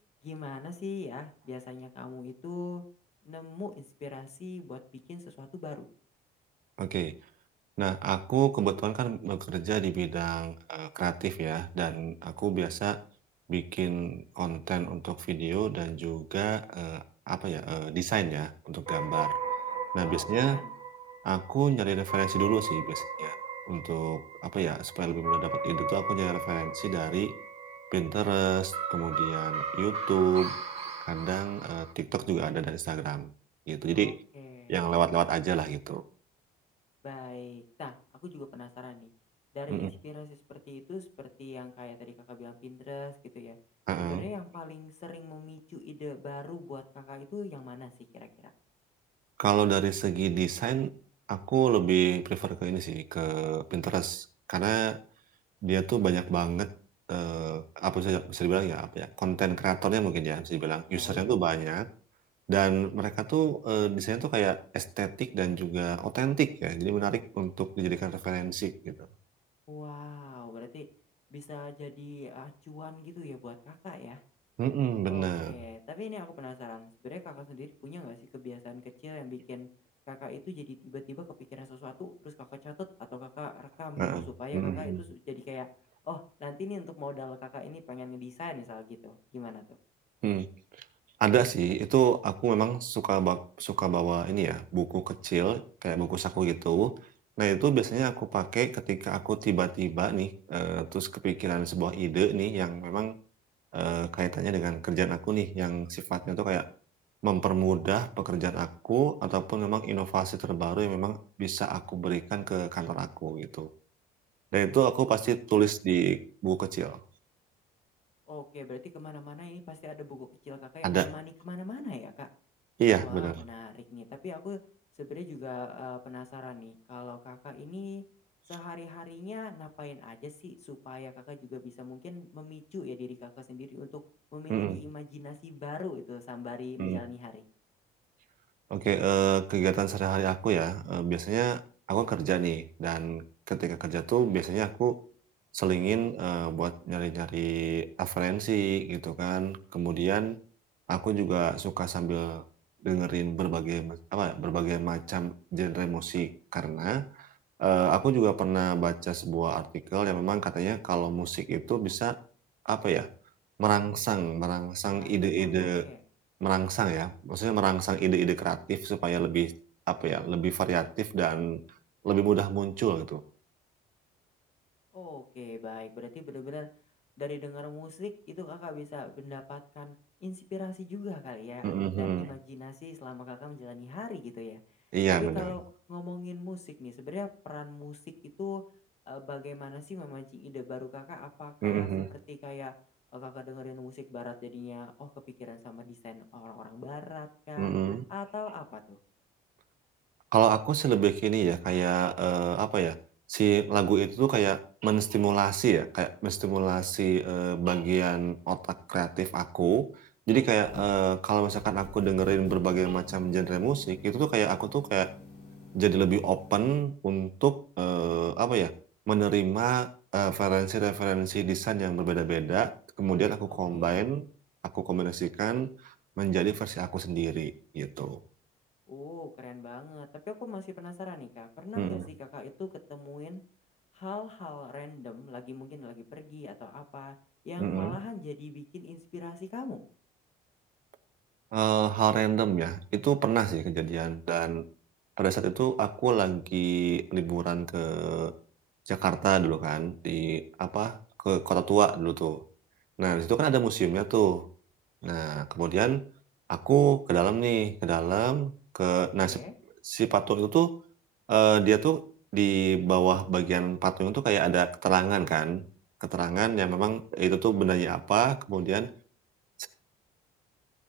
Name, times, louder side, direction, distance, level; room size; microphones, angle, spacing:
voice 1, 0.2-2.8 3.2-4.8 5.1-5.9 20.0-20.7 33.9-34.8 37.0-37.9 38.2-39.1 39.5-43.6 44.0-48.5 60.9-61.3 69.7-70.9 71.3-74.2 75.1-79.7 80.1-82.3 82.6-85.7 86.0-89.6 115.5-115.7 118.3-122.3 123.0-124.6 124.9-128.0 128.5-134.0 134.3-137.4 164.9-166.0 174.9-176.7 177.2-184.6 185.1-185.6 185.9-188.6 189.1-192.7 193.1-195.1 195.4-197.7 198.1-199.0 223.5-224.0 228.9-233.4 233.9-237.1 237.4-239.8 259.0-259.5, left 4 dB, 40° left, 1.5 m, -42 dB
voice 2, 6.8-7.1 7.8-13.0 13.5-19.3 19.9-20.6 21.2-23.4 23.7-27.3 27.9-30.5 31.1-33.3 33.7-34.1 34.7-36.0 39.7-39.9 43.9-44.2 49.4-50.9 51.3-55.0 55.6-56.7 57.1-61.9 62.5-68.9 74.6-75.5 84.0-84.2 84.5-85.0 90.2-90.5 91.2-96.9 97.4-103.1 103.7-106.7 107.2-113.7 114.5-117.0 120.8-121.1 122.8-123.4 134.5-134.8 136.8-137.0 138.7-141.6 141.9-144.9 145.5-150.4 150.9-152.4 152.8-157.3 157.6-162.1 162.6-163.1 163.6-165.8 166.4-169.5 169.9-171.6 172.0-173.2 181.6-182.3 184.9-185.5 191.6-192.1 197.6-198.0 200.3-203.0 203.3-208.6 208.9-209.9 210.3-215.1 215.7-218.7 219.1-222.7 223.0-224.2 224.7-228.2 231.8-232.0 237.6-238.0 241.5-244.6 245.2-248.3 248.9-251.0 251.2-252.4 253.0-254.5 255.0-256.0 256.5-259.4 259.8-260.7 261.3-262.0 262.3-265.6 266.0-268.9 269.6-269.7, right 10 dB, 55° right, 0.7 m, -28 dB
sound 1, 18.9-31.9, right 5 dB, 40° right, 2.0 m, -35 dB
sound 2, 210.6-211.1 211.5-216.8, left 3 dB, 85° left, 4.1 m, -46 dB
16.5 x 7.9 x 2.8 m
cardioid pair, 110°, 17 cm